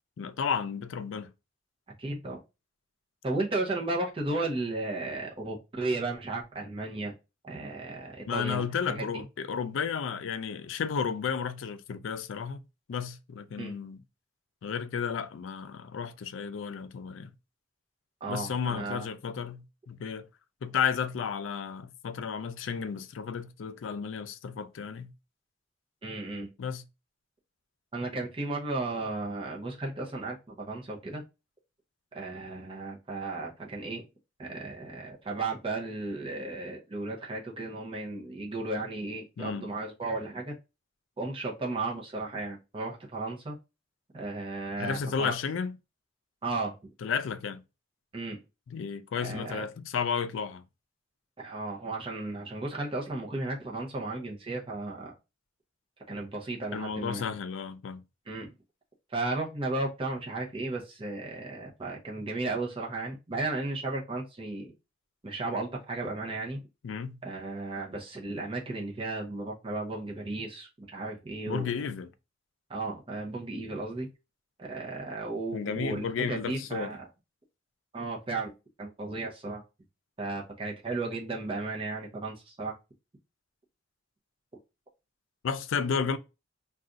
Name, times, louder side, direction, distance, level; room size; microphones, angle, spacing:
voice 1, 0.2-1.3 8.3-12.6 12.9-14.0 14.6-17.3 18.3-20.3 20.6-25.1 26.6-26.9 39.4-39.7 44.8-45.8 47.0-47.6 48.7-50.6 56.7-58.0 66.8-67.2 71.5-72.1 75.5-76.9 85.4-86.2, left 6 dB, 85° left, 0.4 m, -33 dB
voice 2, 2.0-2.4 3.2-7.1 7.4-9.2 13.6-13.7 18.2-19.1 26.0-26.5 27.9-31.2 32.1-34.1 34.4-40.5 41.2-43.6 44.1-45.3 46.4-46.8 48.1-48.4 49.2-49.6 51.4-55.2 56.1-57.2 58.3-58.5 59.1-64.7 65.2-66.6 67.2-71.7 72.7-74.1 74.6-77.1 77.9-78.5 78.8-79.6 80.2-82.8, right 2 dB, 30° right, 0.6 m, -34 dB
2.5 x 2.3 x 3.7 m
head